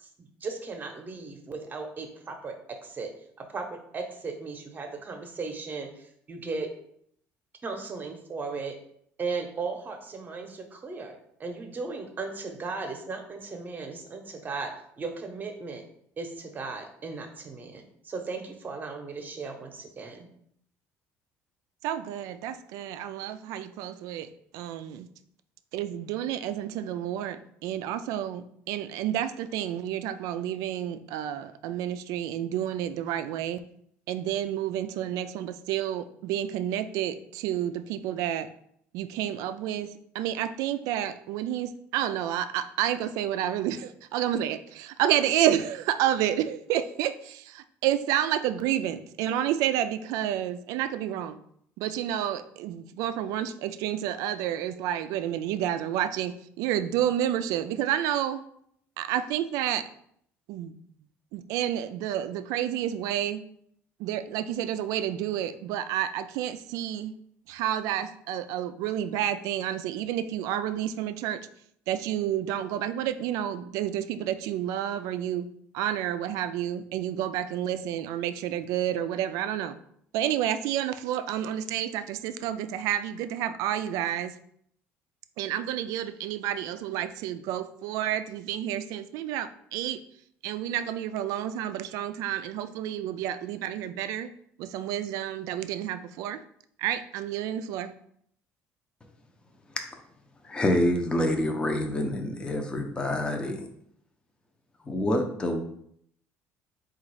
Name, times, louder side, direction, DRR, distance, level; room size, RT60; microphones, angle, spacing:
voice 1, 0.0-6.7 7.6-8.8 9.2-15.8 16.2-20.3, right 4 dB, 30° right, 5 dB, 0.8 m, -37 dB
voice 2, 21.8-25.1 25.7-33.6 34.1-38.5 38.9-51.4 51.8-58.4 59.0-59.9 60.5-60.7 61.3-63.4 64.0-67.1 67.5-71.5 71.9-75.5 75.7-79.8 80.1-84.3 85.4-90.0 90.4-96.4 96.8-97.9, right 11 dB, 80° right, 11 dB, 0.3 m, -30 dB
voice 3, 100.4-103.6 104.9-105.6, left 1 dB, 15° left, 4 dB, 0.6 m, -27 dB
3.9 x 2.4 x 4.6 m, 0.68 s
supercardioid pair, 100°, 6 cm